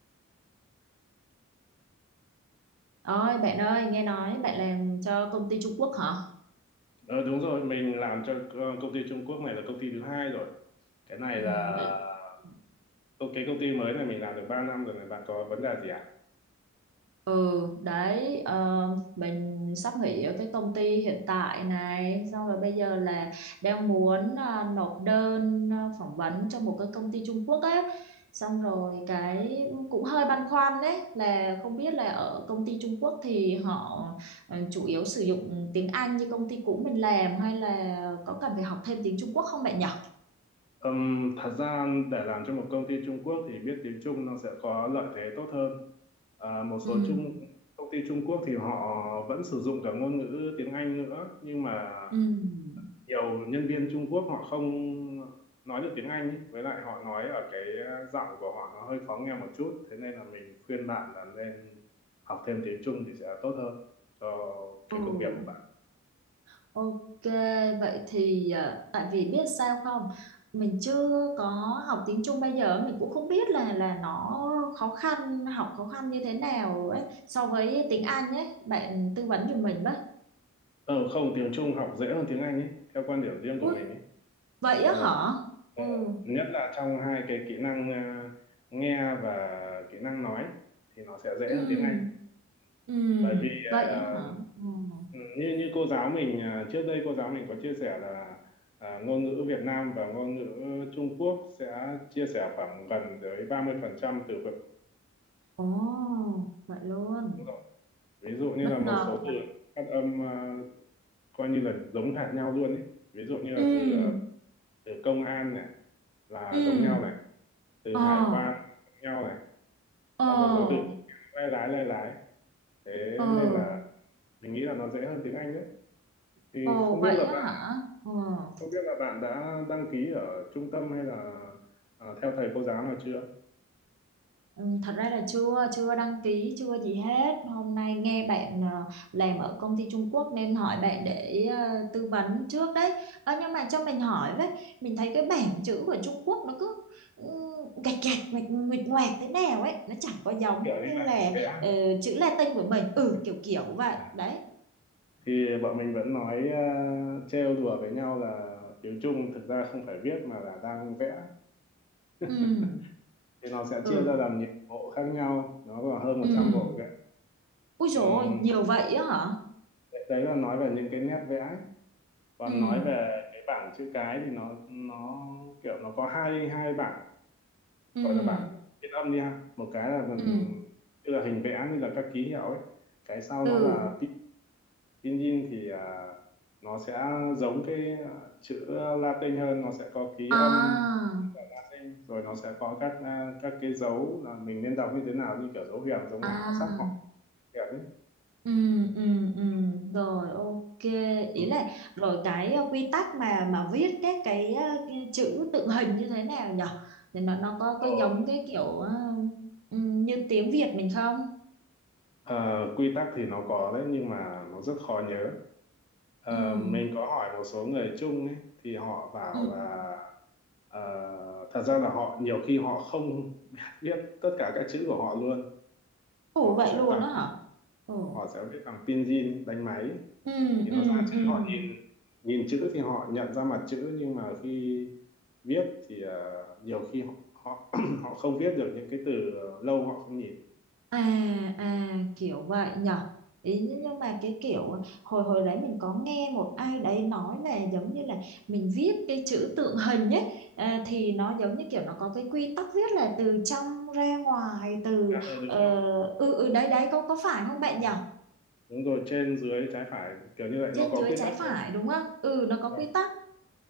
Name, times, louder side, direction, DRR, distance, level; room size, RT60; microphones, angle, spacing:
voice 1, 3.0-6.2 11.4-11.9 12.4-12.5 17.3-40.0 46.8-47.4 52.1-52.9 64.9-65.5 66.5-67.0 67.2-80.0 83.6-83.8 84.6-85.4 85.8-86.2 91.5-92.1 92.9-95.1 105.6-107.4 108.6-109.3 113.6-114.2 116.5-117.0 117.9-118.5 120.2-120.9 123.2-123.7 126.7-128.6 134.6-151.3 151.6-154.4 162.3-162.9 163.8-164.2 166.2-166.8 167.8-169.4 172.5-172.9 177.9-178.5 180.3-180.5 183.4-183.9 190.3-191.3 196.2-196.9 198.4-209.4 209.7-211.3 216.3-216.8 219.3-219.6 226.4-227.3 227.9-228.2 230.3-231.7 240.9-243.0 243.4-258.0 260.7-263.1, right 4 dB, 80° right, 7 dB, 0.4 m, -28 dB
voice 2, 7.0-10.5 11.1-12.4 13.2-16.1 40.8-45.8 46.4-47.3 47.8-52.1 53.1-55.4 55.7-61.8 62.3-63.8 64.2-65.6 80.9-84.0 84.9-85.1 85.8-88.3 88.7-90.5 91.0-92.0 93.2-94.2 95.1-98.4 98.8-104.6 107.4-107.6 108.2-109.4 109.8-110.7 111.4-112.9 113.1-114.1 114.9-115.7 116.3-117.1 117.8-118.6 119.0-119.4 120.3-120.8 121.1-122.2 122.9-123.8 124.4-125.7 126.5-127.6 128.6-131.6 132.0-133.3 150.6-151.1 151.3-151.6 154.0-154.1 155.3-161.3 162.2-162.3 163.4-166.9 167.9-168.4 169.9-171.7 172.4-177.0 178.0-178.6 178.8-180.6 181.0-182.6 183.1-183.9 185.0-186.2 186.6-190.8 191.3-196.9 197.5-197.9 207.8-208.2 212.3-215.4 216.2-220.1 220.7-225.4 226.4-227.0 228.1-230.0 230.7-231.8 232.2-234.9 235.4-237.1 237.4-240.4 255.1-255.7 258.7-261.6 262.7-262.8, left 2 dB, 25° left, 6 dB, 0.3 m, -32 dB
4.8 x 2.2 x 3.0 m, 0.67 s
head